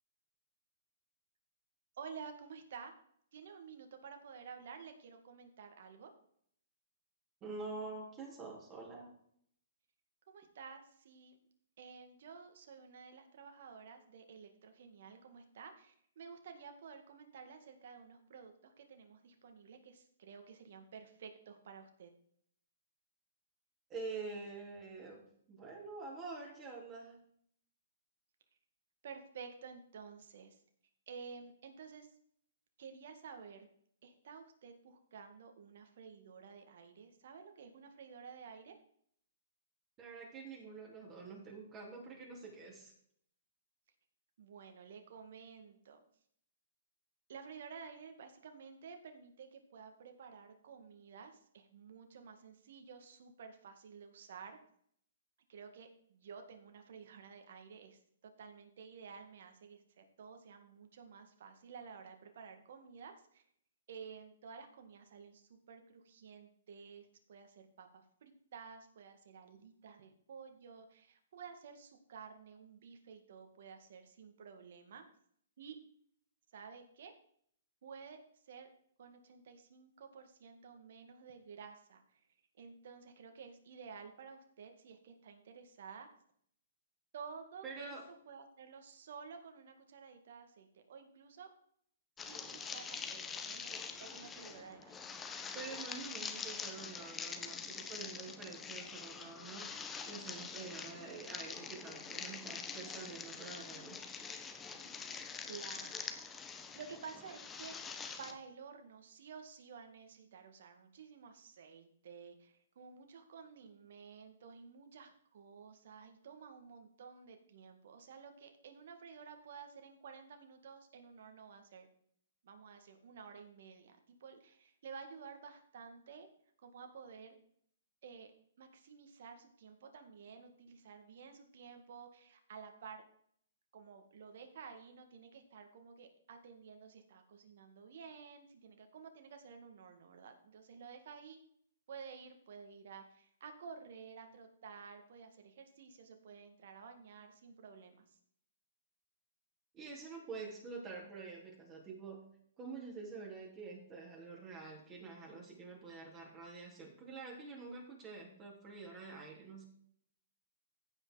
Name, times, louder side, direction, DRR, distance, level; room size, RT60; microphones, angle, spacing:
voice 1, 1.9-2.9 3.3-6.1 10.3-11.4 11.8-22.1 29.0-30.6 31.1-32.1 32.8-33.7 34.0-38.8 44.4-46.0 47.3-54.6 55.5-63.4 63.9-75.0 75.6-75.8 76.5-77.1 77.8-78.2 78.4-78.7 79.0-82.2 82.6-86.1 87.1-91.5 92.3-95.0 104.8-106.5 106.7-107.7 108.2-121.9 122.4-126.3 126.6-127.4 128.0-128.3 128.6-133.0 133.7-141.4 141.9-148.2, right 6 dB, 65° right, 5 dB, 1.9 m, -52 dB
voice 2, 7.4-9.1 23.9-27.2 40.0-42.9 87.6-88.0 95.5-104.0 149.7-152.2 152.6-159.6, right 4 dB, 25° right, -2 dB, 3.5 m, -47 dB
sound 1, 92.2-108.3, left 5 dB, 15° left, 1.1 m, -45 dB
15.5 x 5.8 x 4.0 m, 0.65 s
hypercardioid pair, 140°, 0 cm